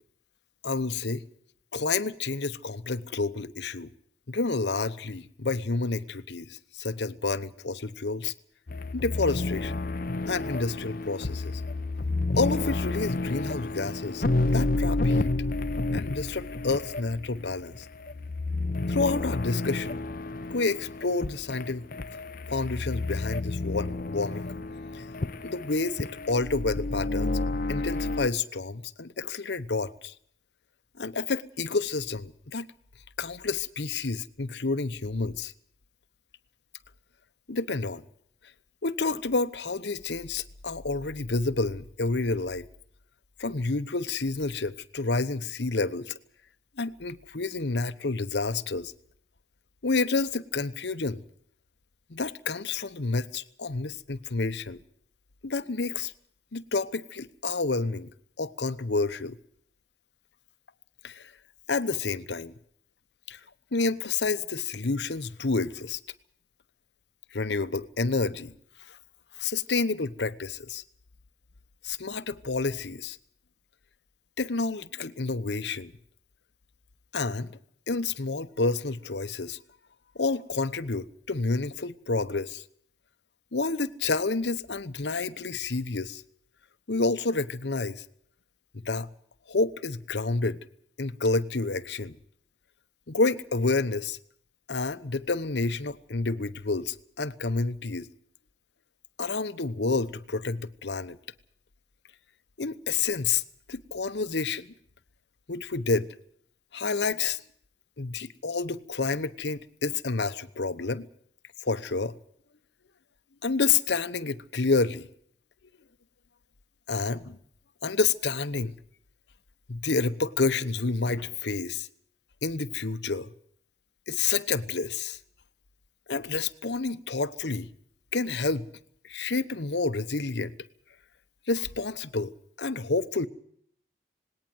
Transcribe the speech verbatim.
I will say climate change is a complex global issue driven largely by human activities such as burning fossil fuels, deforestation, and industrial processes, all of which release greenhouse gases that trap heat and disrupt Earth's natural balance. Throughout our discussion, we explored the scientific foundations behind this war- warming, the ways it alters weather patterns, intensifies storms, and accelerates droughts and affect ecosystems that countless species, including humans, depend on. We talked about how these changes are already visible in everyday life, from usual seasonal shifts to rising sea levels and increasing natural disasters. We addressed the confusion that comes from the myths or misinformation that makes the topic feel overwhelming or controversial. At the same time, we emphasize the solutions do exist: renewable energy, sustainable practices, smarter policies, technological innovation, and even small personal choices all contribute to meaningful progress. While the challenge is undeniably serious, we also recognize that hope is grounded in collective action, growing awareness, and determination of individuals and communities around the world to protect the planet. In essence, the conversation which we did highlights the although climate change is a massive problem, for sure, understanding it clearly and understanding the repercussions we might face in the future is such a bliss. And responding thoughtfully can help shape a more resilient, responsible, and hopeful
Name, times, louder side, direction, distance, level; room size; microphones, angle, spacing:
voice 1, 0.6-1.2 1.7-3.9 4.3-8.3 8.9-9.8 10.3-11.6 12.4-15.3 15.9-17.9 18.9-20.0 20.5-21.8 22.5-24.5 24.9-25.1 25.4-27.4 27.7-30.1 31.0-32.7 33.2-35.5 37.5-38.0 38.8-42.7 43.4-46.2 46.8-48.9 49.8-51.2 52.1-54.8 55.4-56.1 56.5-58.1 58.4-59.4 61.0-61.3 61.7-62.5 63.3-63.4 63.7-66.0 67.3-68.5 68.8-69.0 69.4-70.8 71.8-73.2 74.4-75.9 77.1-77.5 77.9-79.6 80.1-82.6 83.5-86.2 86.9-88.0 88.7-89.1 89.5-90.6 91.0-92.2 93.1-94.2 94.7-98.1 99.2-101.2 102.6-103.4 103.7-104.7 105.5-106.1 106.7-107.4 108.0-111.1 111.6-112.1 113.4-115.1 116.9-117.4 117.8-118.8 119.7-121.9 122.4-123.3 124.1-125.2 126.1-127.7 128.1-128.7 129.0-130.5 131.5-133.3, left 3 dB, 75° left, 1.0 m, -29 dB
sound 1, 8.7-28.3, left 2 dB, 50° left, 0.8 m, -30 dB
19.5 x 18.0 x 7.8 m
head